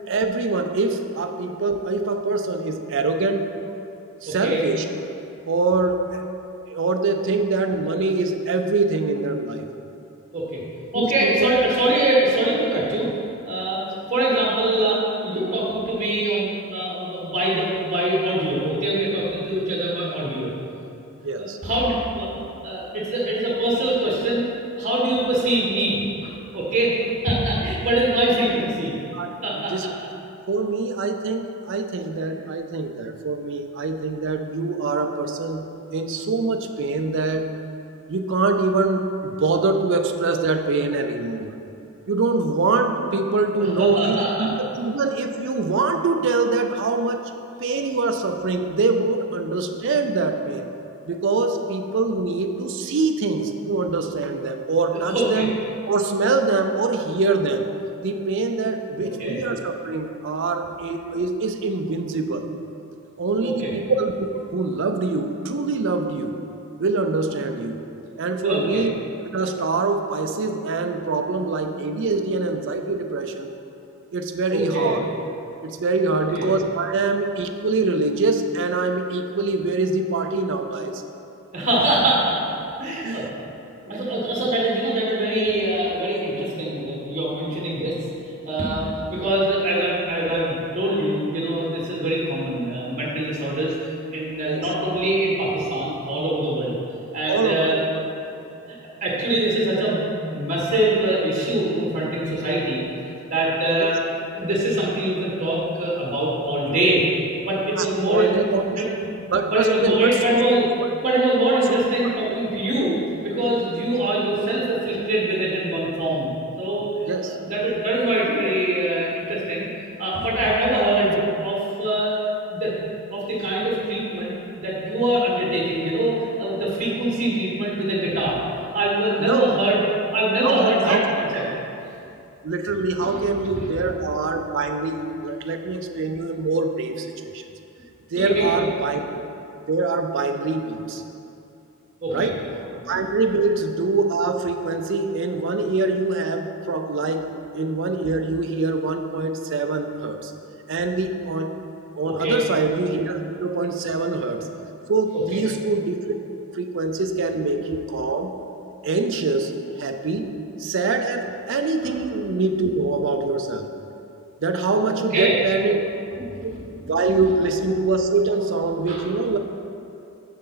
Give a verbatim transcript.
everyone, if a people, if a person is arrogant, selfish, Okay. or or they think that money is everything in their life, Okay. this Okay. person, Sorry. Sorry. Sorry to cut you. Uh, for example, uh, you're talking to me on uh, by the by audio. Okay, we're talking to each other by audio. Uh, yes, how uh, uh, it's a it's a personal question. How do you perceive me? Okay. What is my frequency? I, this for me, I think I think that I think that for me, I think that you are a person in so much pain that you can't even bother to express that pain anymore. You don't want people to know, even, even if you want to tell that how much pain you are suffering, they would understand that pain, because people need to see things to understand them, or touch them, Okay. or smell them, or hear them. The pain that which we are Okay. suffering are is, is invincible. Only the people Okay. who who loved you, truly loved you, will understand you. And for me, Okay. the star of Pisces and problem like A D H D and anxiety depression, it's very hard. Okay. It's very hard because Okay. I am equally religious and I'm equally, where is the party now, guys? So, so so that is, you know, that is very uh, very interesting. You're mentioning this uh, because as I, as I told you, you know, this is very common uh, mental disorders in uh, Yes, not only in Pakistan, all over the world. And all over. uh, actually, this is such a massive uh, issue confronting society that Yes. uh, this is something you can talk uh, about all day. But it was more, All day, all day. But but but it was more, but but it was, but but it was more interesting talking to you because you are yourself afflicted with it in one form. So yes, uh, that is that is why it's very uh, interesting. Uh, but I have never heard of uh, the of the kind of treatment that you are undertaking. You know, uh, the frequency treatment with the guitar. I've never no. heard. I've never How heard that how concept. literally how can you? There are binary. Let, let me explain you in more brief situations. There are Okay. bin, there are binary beats, right? Okay. Binary beats do a frequency. In one ear you have, from like in one ear you hear one point seven hertz, and the on on other Okay. side you hear zero point seven hertz. So these Okay. two different frequencies can make you calm, anxious, happy, sad, and anything you need to know about yourself. That how much you get Okay. panic while you listen to a certain sound which you know, like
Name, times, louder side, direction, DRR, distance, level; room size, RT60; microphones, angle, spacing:
voice 1, 0.1-3.5 4.2-4.8 5.5-6.2 6.7-9.6 10.9-11.5 21.2-21.6 29.1-29.4 29.7-29.9 30.5-35.7 35.9-37.5 38.1-41.5 42.1-47.3 47.6-50.7 51.1-55.5 55.9-57.6 58.0-62.5 63.2-66.3 66.8-67.8 68.2-68.9 69.3-73.5 74.1-75.0 75.6-81.0 83.0-83.3 94.4-94.6 97.3-97.8 103.8-103.9 107.8-108.8 109.3-110.3 117.0-117.4 121.2-121.3 129.2-129.5 130.4-131.0 132.4-137.4 138.1-139.0 139.7-141.0 142.1-142.4 142.9-150.3 150.7-151.5 152.0-154.5 154.9-156.2 156.5-158.3 158.8-160.3 160.6-163.7 164.4-165.8 166.4-166.6 166.9-169.4, right 3 dB, 60° right, 6 dB, 0.5 m, -24 dB
voice 2, 4.3-4.6 10.3-10.6 10.9-13.1 13.4-13.8 14.1-20.5 21.6-22.4 22.6-24.5 24.8-26.0 26.5-28.9 29.4-29.7 43.5-44.5 55.1-55.5 59.0-59.4 63.4-63.7 68.4-68.8 74.5-74.9 76.3-76.5 81.5-82.4 82.8-83.2 83.9-87.9 88.4-88.8 89.1-93.7 94.1-96.7 97.1-97.8 98.5-98.6 99.0-102.8 103.3-104.0 104.3-107.0 107.4-108.3 108.8-109.1 109.5-110.7 111.0-112.9 113.2-116.3 116.6-119.7 120.0-122.1 122.5-122.7 123.1-128.4 128.7-129.8 130.1-131.4 133.0-133.2 138.2-138.7 142.0-142.3 152.0-152.4 155.3-155.4 164.9-165.4 166.1-166.9 168.9-169.0, right 1 dB, 35° right, -5 dB, 1.4 m, -23 dB
6.6 x 6.6 x 3.9 m, 2.6 s
head